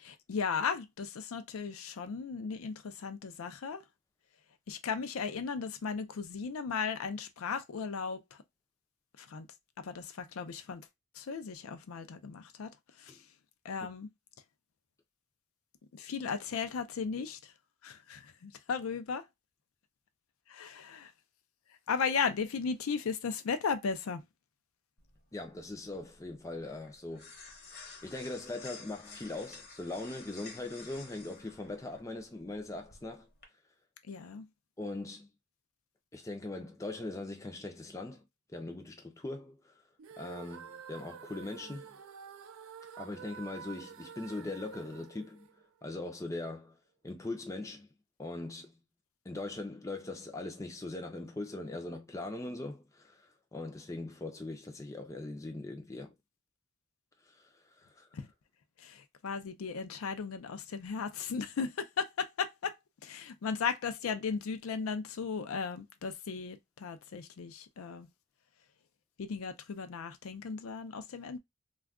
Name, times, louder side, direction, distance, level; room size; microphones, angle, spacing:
voice 1, 0.0-3.8 4.7-8.2 9.2-9.5 9.8-10.8 11.2-12.7 13.0-13.2 13.6-14.1 15.9-17.5 17.8-19.2 20.5-21.1 21.9-24.2 34.1-34.5 58.1-58.3 58.8-62.7 63.0-68.1 69.2-71.4, left 5 dB, 75° left, 0.4 m, -36 dB
sound 1, 25.0-33.4, left 4 dB, 45° left, 0.9 m, -52 dB
voice 2, 25.3-27.3 27.7-33.3 34.8-35.3 36.1-38.2 38.5-39.7 40.2-41.9 43.0-45.5 45.8-46.7 47.0-47.9 48.2-48.7 49.3-56.1 57.4-57.5 57.8-58.1, left 2 dB, 15° left, 0.4 m, -41 dB
sound 2, 40.0-46.1, right 7 dB, 70° right, 0.4 m, -49 dB
2.3 x 2.2 x 3.5 m
head